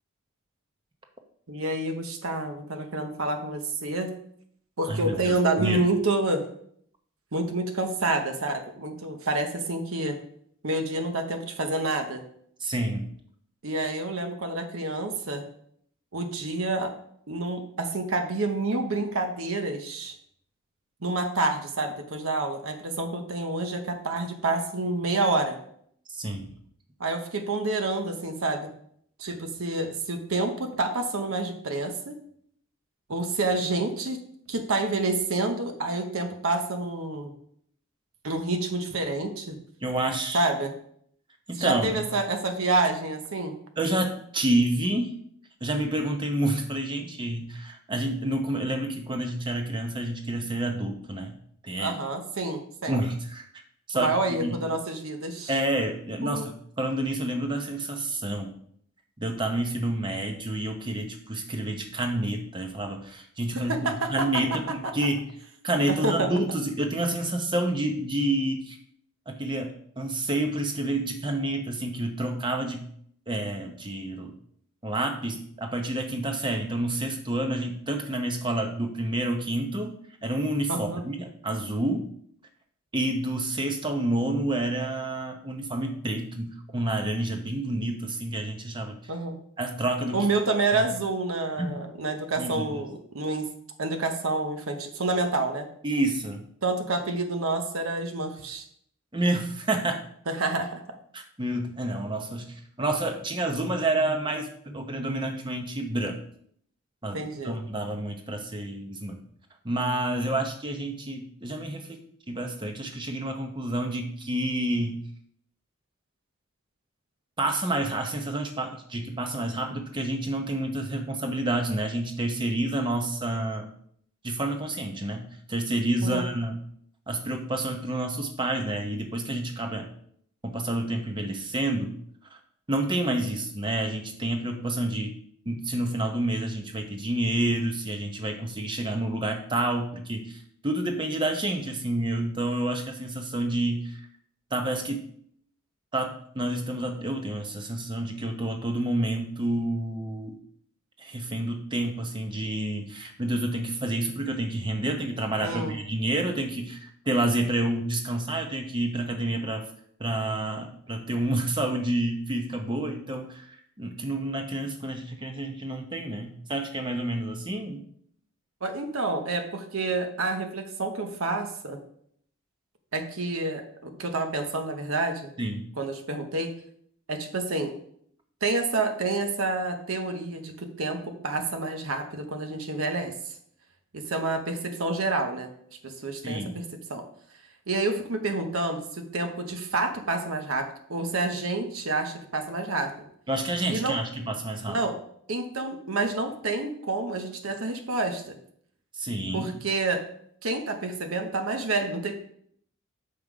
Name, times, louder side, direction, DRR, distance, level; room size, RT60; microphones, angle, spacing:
voice 1, 1.5-4.1 4.8-6.5 7.3-10.2 10.6-12.2 13.6-15.4 16.1-16.9 17.3-20.1 21.0-25.6 27.0-28.7 29.2-32.2 33.1-34.2 34.5-37.3 38.2-39.6 40.3-40.7 41.5-43.5 51.8-53.0 53.9-55.5 56.2-56.5 63.5-64.7 65.9-66.3 80.7-81.0 89.1-89.4 90.1-93.5 93.8-95.7 96.6-98.6 100.3-100.8 107.1-107.6 126.0-126.2 155.4-155.8 168.6-171.8 172.9-175.3 175.8-176.5 177.1-177.7 178.4-183.1 183.9-185.5 185.8-186.6 186.9-187.0 187.7-192.9 193.7-193.9 194.7-195.0 195.3-198.4 199.3-200.0 200.4-202.1, right 2 dB, 80° right, 6 dB, 0.9 m, -28 dB
voice 2, 4.9-5.8 12.6-13.1 26.1-26.5 39.8-40.5 41.5-42.1 43.8-45.1 45.6-51.3 51.6-52.0 52.9-53.5 53.9-54.1 54.4-54.6 55.5-58.5 59.2-65.2 65.6-68.8 69.3-72.8 73.3-74.3 74.8-79.9 80.2-82.1 82.9-89.0 89.6-90.3 90.7-90.8 91.6-91.8 92.4-92.8 95.8-96.4 99.1-100.0 101.1-106.2 107.0-109.2 109.6-115.0 117.4-123.7 124.2-126.5 127.1-129.9 130.4-132.0 132.7-135.2 135.5-144.1 144.5-145.1 145.9-150.4 151.0-159.6 160.0-167.8 175.4-175.7 186.2-186.6 193.3-194.8 198.9-199.5, right 1 dB, 20° right, 5 dB, 0.8 m, -29 dB
6.7 x 5.6 x 4.9 m, 0.65 s
head